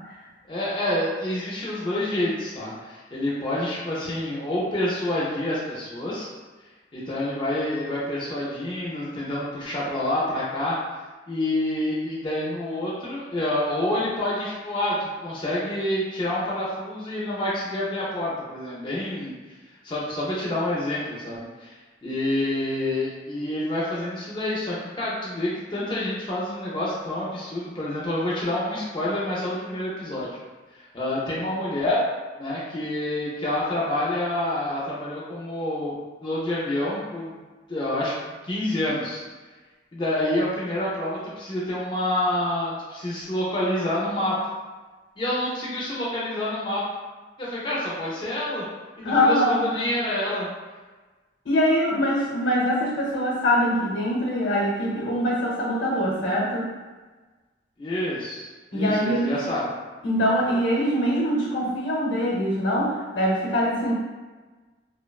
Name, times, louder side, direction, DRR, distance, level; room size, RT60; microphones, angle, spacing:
voice 1, 0.5-6.3 6.9-10.8 11.3-19.3 19.8-21.7 22.0-30.4 30.7-32.0 32.4-36.0 36.2-37.3 37.7-39.2 39.9-44.4 45.2-46.8 47.4-48.6 49.0-50.5 57.8-59.7, left 1 dB, 25° left, -7 dB, 0.4 m, -28 dB
voice 2, 49.0-49.6 51.4-56.7 58.7-59.4 60.0-63.9, equal, 85° left, -4 dB, 0.8 m, -23 dB
2.6 x 2.1 x 2.2 m, 1.3 s
head